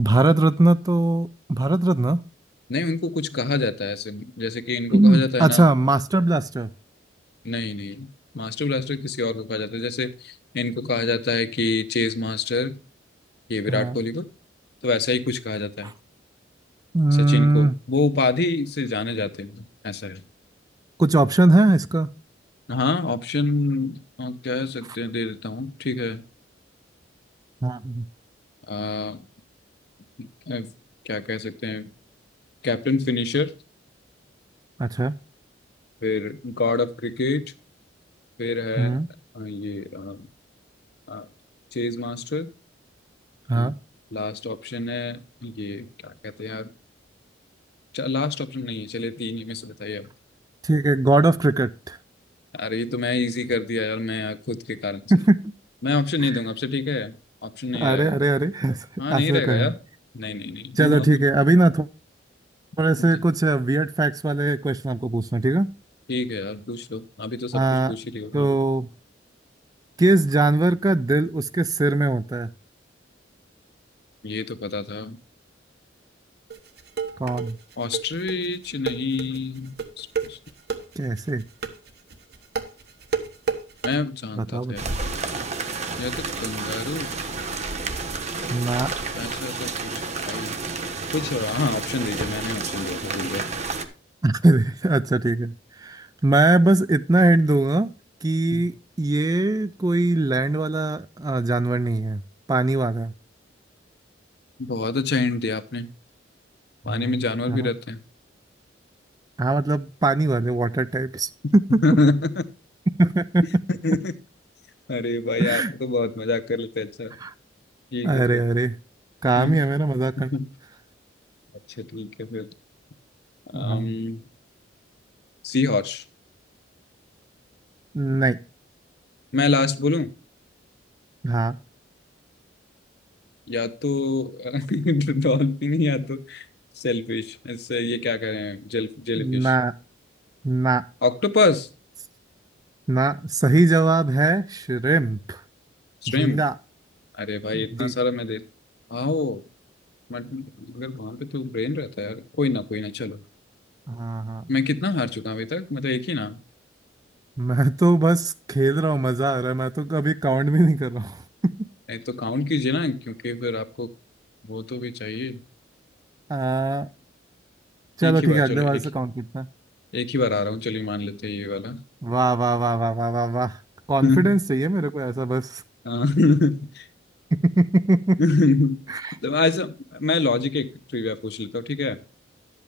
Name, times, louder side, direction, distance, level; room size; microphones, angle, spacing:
voice 1, 0.0-2.2 4.9-6.7 13.7-14.0 16.9-17.7 21.0-22.1 27.6-28.1 34.8-35.1 38.8-39.1 43.5-43.7 50.6-52.0 55.1-55.4 56.2-56.4 57.8-59.7 60.8-61.9 62.8-65.7 67.5-67.9 68.3-68.9 70.0-72.5 77.2-77.6 81.0-81.4 84.4-84.7 88.5-88.9 94.2-95.5 95.8-97.9 98.2-102.2 102.5-103.1 106.9-107.2 107.5-107.7 109.4-111.8 113.0-113.4 115.4-115.7 117.2-117.3 118.0-118.8 119.2-120.3 123.5-123.9 127.9-128.4 131.2-131.6 139.1-139.7 140.4-140.8 142.9-145.4 146.2-146.5 147.5-147.9 153.9-154.5 157.4-161.5 166.3-166.9 168.0-169.5 172.0-173.6 173.9-175.6 177.6-178.2 178.9-179.1, right 2 dB, 20° right, 0.4 m, -21 dB
voice 2, 2.7-5.7 7.4-8.1 8.3-12.8 13.5-14.3 14.8-15.9 17.1-20.2 22.7-26.2 28.7-29.3 30.2-30.7 31.1-31.9 32.6-33.5 36.0-37.5 38.4-39.0 39.3-40.3 41.1-41.3 41.7-42.5 43.5-43.7 44.1-46.7 47.9-50.1 52.5-55.0 55.8-57.2 57.4-58.1 59.0-59.8 60.1-61.2 63.0-63.2 66.1-68.5 74.2-75.2 77.8-80.4 83.8-84.9 86.0-87.1 89.1-90.5 91.1-93.4 98.5-98.7 104.6-105.9 106.8-108.0 111.8-112.4 113.7-114.1 114.9-117.1 117.9-118.4 119.4-119.6 120.3-120.5 121.8-122.5 123.5-124.2 125.4-126.0 129.3-130.1 133.5-136.4 136.8-139.5 141.0-141.7 146.0-146.4 147.2-148.4 148.9-149.4 150.1-153.2 154.5-156.4 161.9-163.9 164.5-165.4 168.0-168.8 169.9-171.8 174.0-174.3 175.8-176.8 178.2-178.8 179.2-182.0, left 3 dB, 60° left, 0.8 m, -26 dB
sound 1, 76.5-83.9, right 6 dB, 60° right, 1.2 m, -30 dB
sound 2, 84.8-93.8, right 3 dB, 35° right, 1.1 m, -30 dB
11.5 x 8.2 x 3.5 m
head